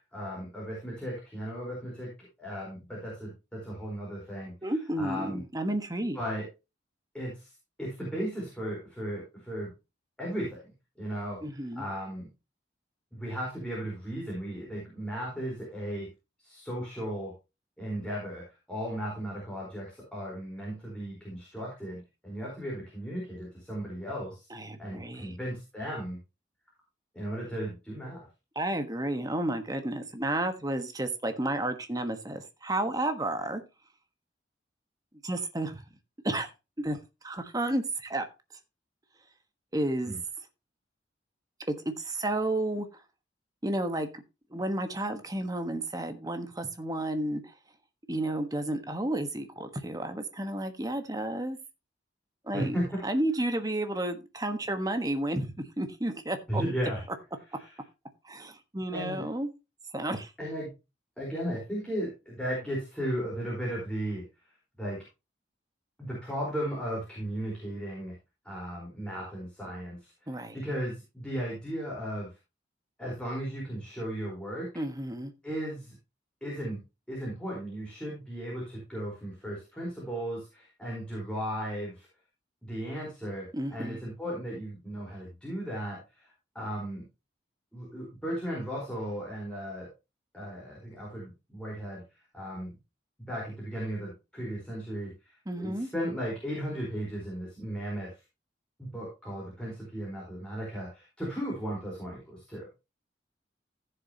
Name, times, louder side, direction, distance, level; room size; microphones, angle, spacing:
voice 1, 0.1-2.1 2.4-5.4 6.1-6.5 7.1-7.5 7.8-9.7 10.2-10.6 11.0-11.4 11.8-12.3 13.1-16.1 16.4-17.3 17.8-24.5 24.8-26.2 27.1-28.3 40.1-40.2 52.5-53.0 56.5-57.0 57.6-57.8 58.9-59.3 60.4-60.7 61.2-64.2 64.8-65.0 66.0-68.1 68.4-70.1 70.5-72.3 73.0-74.7 75.4-75.9 76.4-76.8 77.1-82.1 82.6-87.0 87.7-89.9 90.3-92.0 92.3-92.7 93.3-95.1 95.6-98.1 98.8-102.7, equal, 5° left, 4.3 m, -36 dB
voice 2, 4.6-6.2 11.4-11.9 24.5-25.3 28.5-33.6 35.2-35.8 36.2-36.5 36.8-37.0 37.2-38.3 39.7-40.1 41.7-42.9 43.6-44.2 44.5-47.5 48.1-51.6 52.4-52.8 53.0-56.6 58.2-59.5 59.9-60.3 70.3-70.6 74.7-75.3 83.5-84.0 95.5-95.9, right 1 dB, 20° right, 1.2 m, -31 dB
15.5 x 6.9 x 2.9 m
head